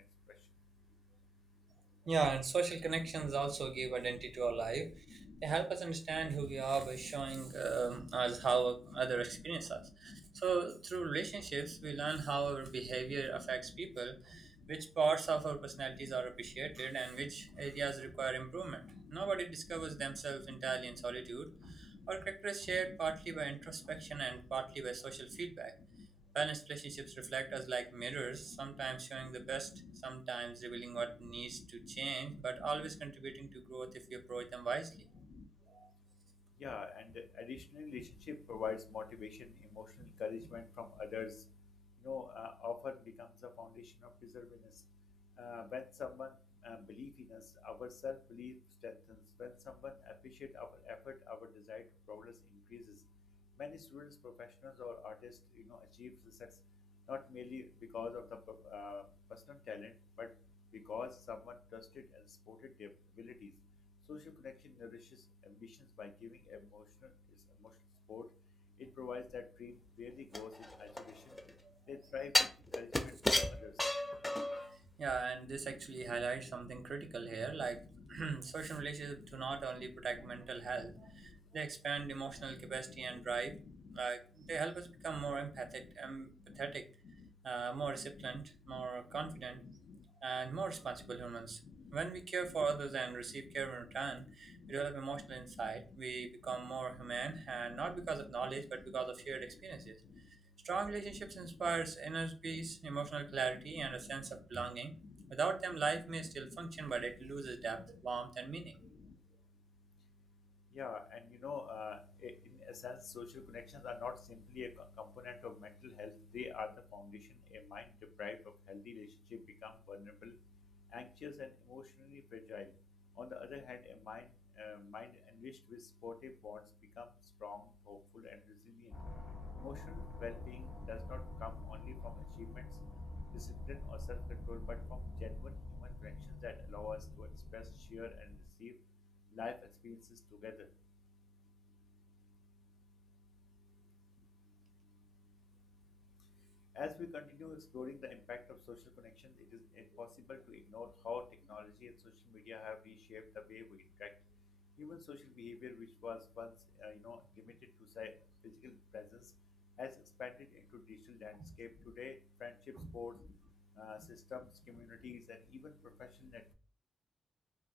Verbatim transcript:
expression. Yeah, and social connections also give identity to our life. They help us understand who we are by showing um, us how others experience us. So, through relationships, we learn how our behavior affects people, which parts of our personalities are appreciated, and which areas require improvement. Nobody discovers themselves entirely in solitude. Our character is shaped partly by introspection and partly by social feedback. Balanced relationships reflect us like mirrors, sometimes showing the best, sometimes revealing what needs to change, but always contributing to growth if we approach them wisely. Yeah, and additional relationship provides motivation, emotional encouragement from others. You know, uh, often becomes a foundation of perseverance. Uh, when someone uh, believes in us, our self-belief strengthens. When someone appreciates our effort, our desire to progress increases. Many students, professionals, or artists, you know, achieve success not merely because of the uh, personal talent, but because someone trusted and supported their abilities. Social connection nourishes ambitions by giving emotional is emotional support. It provides that dream rarely goes in isolation. They thrive with encouragement from others. Yeah, and this actually highlights something critical here. Like, social relationships do not only protect mental health, they expand emotional capacity and drive. Like, they help us become more empathic, empathetic, uh, more disciplined, more confident, and more responsible humans. When we care for others and receive care in return, we develop emotional insight. We become more human, and not because of knowledge, but because of shared experiences. Strong relationships inspires inner peace, emotional clarity, and a sense of belonging. Without them, life may still function, but it loses depth, warmth, and meaning. Yeah, and you know, uh, i- in essence, social connections are not simply a co- component of mental health, they are the foundation. A mind deprived of healthy relationship becomes vulnerable, anxious, and emotionally fragile. On the other hand, a mind, uh, mind enriched with supportive bonds becomes strong, hopeful, and resilient. Emotional well being does not come only from achievements, discipline, or self control, but from genuine human connections that allow us to express, share, and receive life experiences together. As we continue exploring the impact of social connections, it is impossible to ignore how technology and social media have reshaped the way we interact. Human social behavior, which was once uh, you know limited to say, physical presence, has expanded into digital landscape. Today, friendship, sports, uh, systems, communities, and even professional networks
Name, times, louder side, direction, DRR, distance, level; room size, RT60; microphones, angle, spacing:
voice 1, 2.1-18.8 19.1-25.7 26.3-29.7 30.0-34.9 71.6-71.7 75.0-77.8 78.1-83.5 83.9-86.8 87.4-89.6 90.2-91.6 91.9-100.0 100.6-104.9 105.3-108.8 162.8-162.9, right 5 dB, 60° right, 8 dB, 0.4 m, -39 dB
voice 2, 3.0-3.9 5.2-5.6 6.3-7.5 7.8-8.6 8.8-9.0 9.3-9.8 10.1-10.2 11.6-12.3 12.7-13.5 13.8-13.9 16.0-16.7 17.2-17.9 18.6-19.3 19.7-20.1 20.4-20.8 21.6-22.0 22.7-23.0 23.3-23.4 23.8-24.0 27.2-27.6 28.5-28.6 29.4-30.2 30.7-30.8 31.5-32.0 32.3-32.9 35.1-35.4 36.6-39.3 39.7-39.8 40.2-41.3 42.0-42.9 43.2-43.3 43.6-43.7 44.3-44.5 45.4-46.3 46.6-48.5 48.8-48.9 49.4-49.5 49.8-49.9 50.5-51.4 51.7-51.8 52.1-52.3 52.7-52.8 53.6-54.1 54.6-55.3 56.0-56.1 57.1-57.7 57.9-59.0 59.7-59.9 60.2-60.3 60.9-61.8 62.5-62.9 63.2-63.3 64.1-64.2 64.8-64.9 66.0-66.8 68.1-68.2 69.0-70.5 70.8-70.9 71.9-72.3 72.7-73.1 73.6-73.7 75.6-76.8 77.1-77.7 78.1-78.2 78.6-78.9 79.2-80.4 80.7-81.1 82.1-82.2 82.5-84.0 85.5-85.9 86.5-86.7 87.9-88.3 88.7-88.8 89.1-90.0 91.0-91.2 91.6-92.0 92.4-92.8 94.2-94.7 95.2-95.4 96.6-96.7 97.2-98.2 98.7-98.8 99.8-99.9 103.3-104.7 105.0-105.1 105.9-106.6 107.6-107.8 110.7-112.3 112.6-114.7 115.2-117.2 117.5-117.8 118.2-118.4 118.7-119.1 119.3-120.3 120.9-121.8 122.1-122.7 123.2-124.2 124.6-125.1 125.4-126.6 127.0-127.1 127.4-127.6 127.9-128.4 129.6-130.6 130.9-131.8 132.4-132.5 133.7-134.2 134.5-134.8 135.2-135.3 136.0-136.1 136.4-137.3 137.5-137.6 137.9-138.3 138.6-138.7 139.3-139.5 139.8-140.0 140.4-140.5 146.8-148.4 150.0-151.2 151.5-151.9 152.5-153.2 153.5-153.6 154.0-154.1 154.8-156.5 156.8-157.2 158.0-158.1 158.9-159.0 159.8-159.9 160.2-160.3 160.9-161.7 162.0-162.1 162.4-162.5 162.9-163.1 163.8-164.0 164.3-164.4 164.7-165.6, left 5 dB, 85° left, 7 dB, 0.3 m, -47 dB
sound 1, 70.3-71.5 72.3-74.7 75.1-75.2, left 1 dB, 15° left, 0.4 m, -33 dB
sound 2, 128.9-138.5, left 2 dB, 65° left, 0.9 m, -46 dB
2.9 x 2.4 x 2.6 m, 0.36 s
wide cardioid pair, 100°, 0 cm